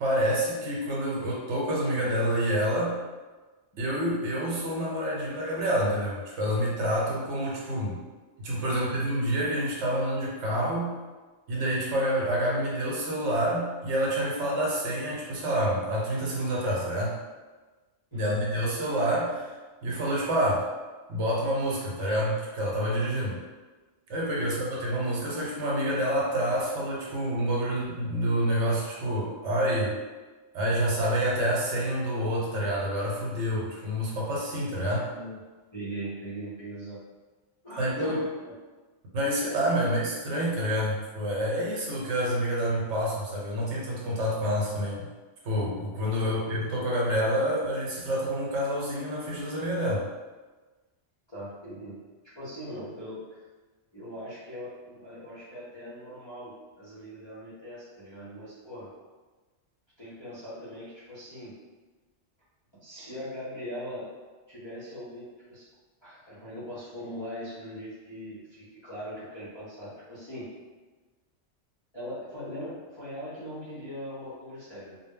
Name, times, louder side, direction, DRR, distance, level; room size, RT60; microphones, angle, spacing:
voice 1, 0.0-3.0 3.8-8.0 8.4-11.0 11.5-17.2 18.1-19.5 19.8-20.7 21.1-23.4 24.1-29.9 30.5-35.1 37.8-38.2 39.1-45.1 45.4-50.1, equal, 75° right, -4 dB, 1.0 m, -28 dB
voice 2, 35.7-37.0 37.6-38.5 39.8-39.9 46.2-46.6 51.3-52.0 52.2-53.4 53.9-58.9 60.0-61.5 62.8-64.1 64.5-65.6 66.0-70.5 71.9-75.0, equal, 35° left, -11 dB, 0.5 m, -40 dB
2.1 x 2.0 x 3.5 m, 1.3 s
omnidirectional pair, 1.2 m